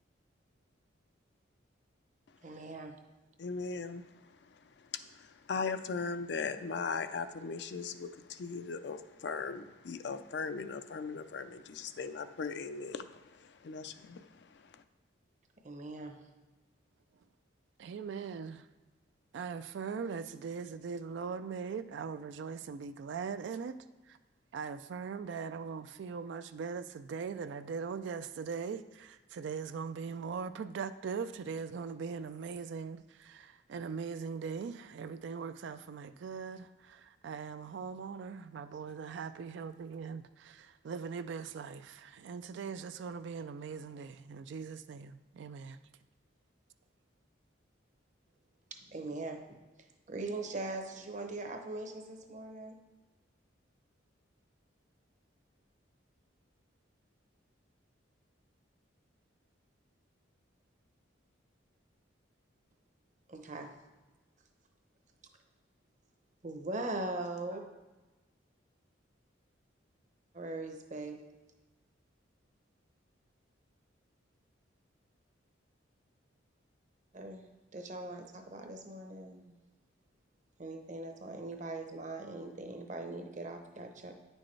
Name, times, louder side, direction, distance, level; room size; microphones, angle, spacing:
voice 1, 2.4-3.0 15.6-16.2 48.7-49.4 50.1-52.8 63.3-63.7 66.4-67.6 70.3-71.2 77.1-77.4 77.7-79.6 80.6-84.1, right 2 dB, 40° right, 0.8 m, -40 dB
voice 2, 3.4-14.8, left 5 dB, 60° left, 0.4 m, -39 dB
voice 3, 17.8-18.7 19.3-23.8 24.1-24.2 24.5-45.8, right 5 dB, 65° right, 0.3 m, -40 dB
9.7 x 6.2 x 3.2 m
head